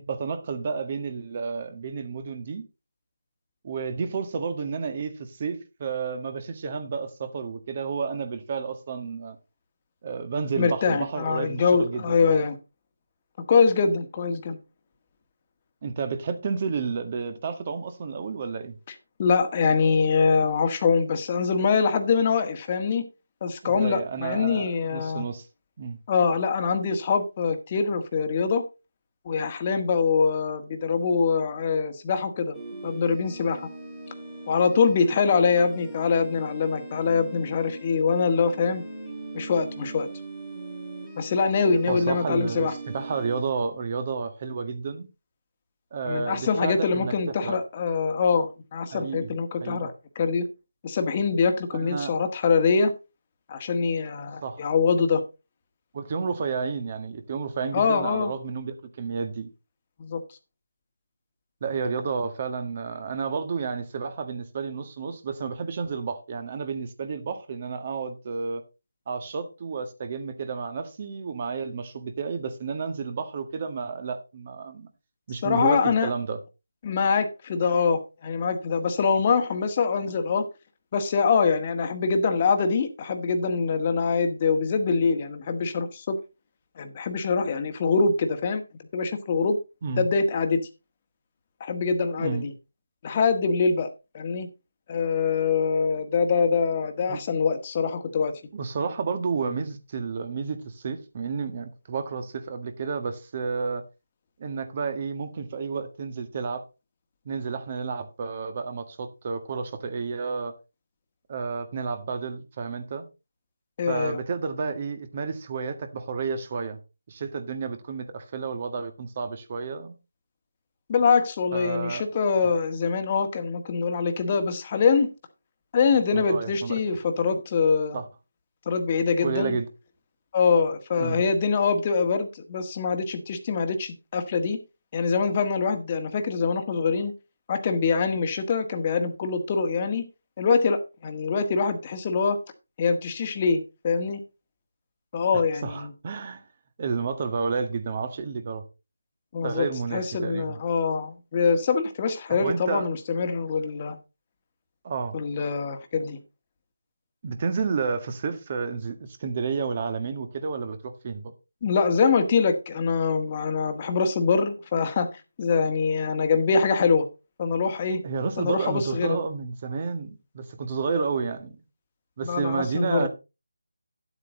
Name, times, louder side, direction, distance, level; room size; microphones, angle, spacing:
voice 1, 0.0-2.6 3.6-9.4 10.0-12.4 15.8-18.7 23.6-25.5 25.8-26.0 41.9-45.1 45.9-47.1 47.4-47.6 48.9-49.3 49.6-49.9 51.7-52.1 54.4-54.6 55.9-59.5 61.6-68.6 69.1-74.9 75.3-76.4 89.8-90.1 92.2-92.5 97.1-97.2 98.5-103.8 104.4-106.6 107.2-110.5 111.3-113.1 113.9-116.8 117.1-120.0 121.5-122.0 126.1-126.8 127.9-128.0 129.2-129.7 131.0-131.2 145.6-146.4 146.8-148.6 149.4-150.5 152.3-152.9 154.8-155.2 157.2-161.3 168.0-171.5 172.2-173.1, right 5 dB, 35° right, 1.7 m, -31 dB
voice 2, 10.6-12.6 13.5-14.6 19.2-23.0 23.4-25.3 26.1-28.6 29.2-32.6 32.8-33.7 34.5-38.8 39.3-40.1 41.2-42.7 46.1-50.4 50.8-52.9 53.5-55.2 57.7-58.3 60.0-60.2 75.4-76.1 76.8-80.4 80.9-86.2 86.8-88.6 88.9-89.6 90.0-90.6 91.6-92.5 93.0-93.9 94.1-94.5 94.9-98.4 113.8-114.2 120.9-125.1 125.7-128.0 128.6-129.6 130.3-134.6 134.9-137.1 137.5-140.0 140.4-142.4 142.8-144.2 145.1-145.9 149.3-154.0 155.1-156.2 161.6-165.1 165.4-167.1 167.4-168.0 168.4-169.2 172.2-173.1, left 5 dB, 30° left, 1.6 m, -24 dB
sound 1, 32.5-43.4, right 2 dB, ahead, 2.4 m, -39 dB
11.5 x 8.1 x 3.9 m
figure-of-eight pair, 160°, 0 cm